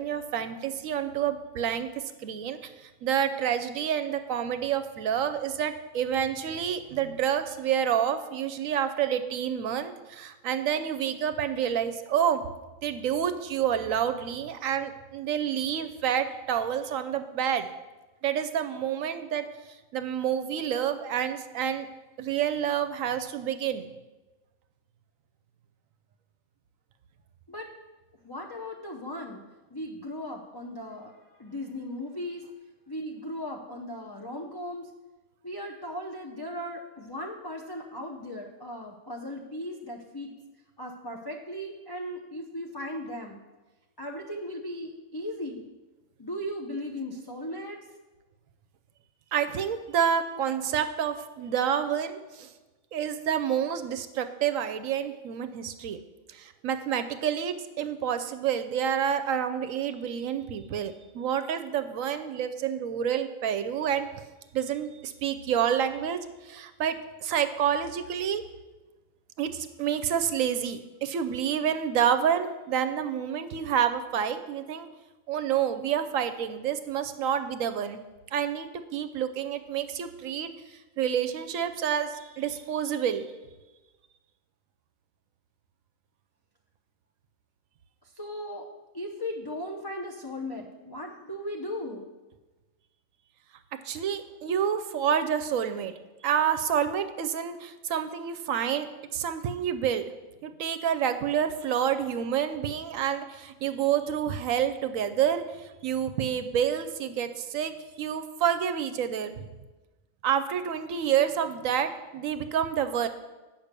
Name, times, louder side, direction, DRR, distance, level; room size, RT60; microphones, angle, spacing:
voice 1, 0.0-12.4 12.8-17.7 18.2-19.4 19.9-21.9 22.2-23.9 49.3-52.5 52.9-56.0 56.3-64.1 64.5-67.0 67.2-68.4 69.4-74.9 75.3-78.0 78.3-80.5 81.0-83.2 93.8-95.9 96.2-100.0 100.4-109.4 110.2-113.1, right 9 dB, 70° right, 10 dB, 1.0 m, -28 dB
voice 2, 28.2-29.4 29.7-32.4 32.9-34.9 35.4-40.3 40.8-43.4 44.0-45.7 46.2-47.8 88.0-88.7 88.9-92.1, left 1 dB, 25° left, -1 dB, 0.6 m, -37 dB
8.5 x 5.7 x 6.7 m, 1.2 s
omnidirectional pair, 1.5 m